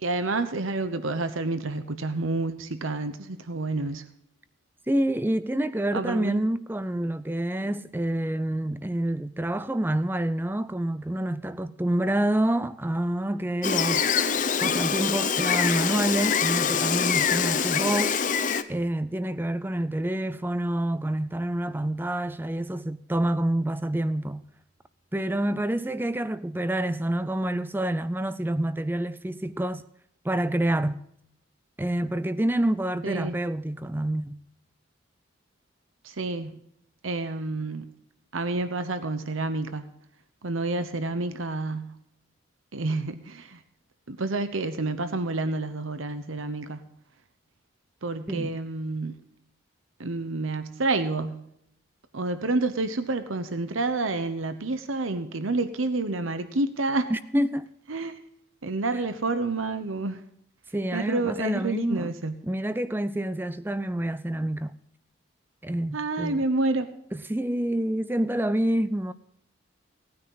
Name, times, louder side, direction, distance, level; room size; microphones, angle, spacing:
voice 1, 0.0-4.0 5.9-6.4 33.0-33.4 36.0-36.6 37.0-37.9 38.3-39.8 40.4-42.0 42.7-43.6 44.1-46.8 48.0-49.1 50.0-51.5 52.1-57.1 57.9-58.1 58.6-60.2 60.9-62.3 65.9-66.9, right 3 dB, 85° right, 0.9 m, -29 dB
voice 2, 4.9-18.2 18.7-24.4 25.1-29.8 30.2-31.0 31.8-34.4 48.3-48.5 57.1-57.7 60.7-62.1 62.4-64.8 65.6-66.4 67.1-69.1, right 1 dB, 10° right, 0.4 m, -27 dB
Gull seagull, 13.6-18.6, left 6 dB, 40° left, 0.6 m, -24 dB
18.0 x 9.6 x 3.9 m
head